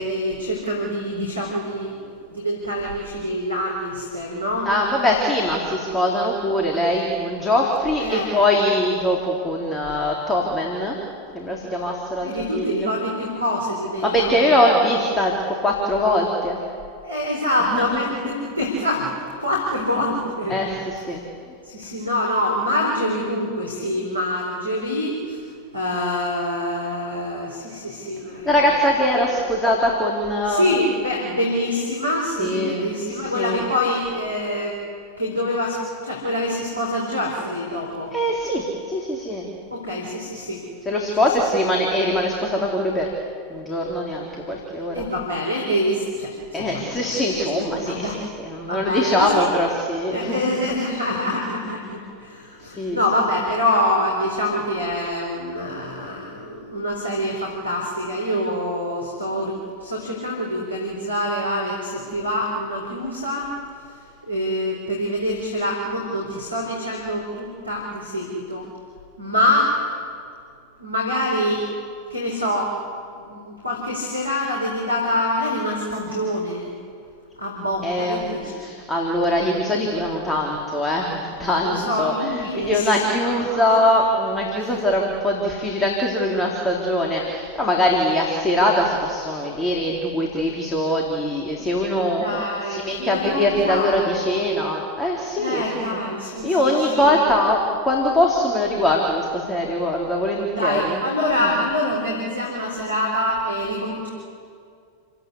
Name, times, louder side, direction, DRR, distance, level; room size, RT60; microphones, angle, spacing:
voice 1, 0.0-4.7 8.0-8.3 12.2-14.5 17.0-20.6 21.6-25.4 25.7-28.7 30.4-34.8 35.2-38.1 39.7-40.6 41.5-41.6 44.9-48.2 48.6-49.5 50.1-63.5 63.8-68.7 69.2-69.8 70.8-71.7 72.1-72.8 73.1-76.7 77.4-78.5 81.6-83.8 84.6-84.7 92.2-94.3 95.4-97.2 100.5-104.1, left 1 dB, 90° right, -2 dB, 4.4 m, -25 dB
voice 2, 4.7-11.0 11.3-12.9 14.0-15.4 15.6-16.6 17.7-17.8 20.5-21.2 28.5-30.6 32.4-32.9 33.4-33.6 38.1-39.5 40.9-43.1 43.5-45.0 46.5-48.2 48.5-50.5 52.8-53.0 77.8-96.0 96.4-101.0, left 1 dB, 15° left, -1 dB, 3.8 m, -22 dB
29.0 x 17.0 x 9.9 m, 2.3 s
figure-of-eight pair, 90°, 0 cm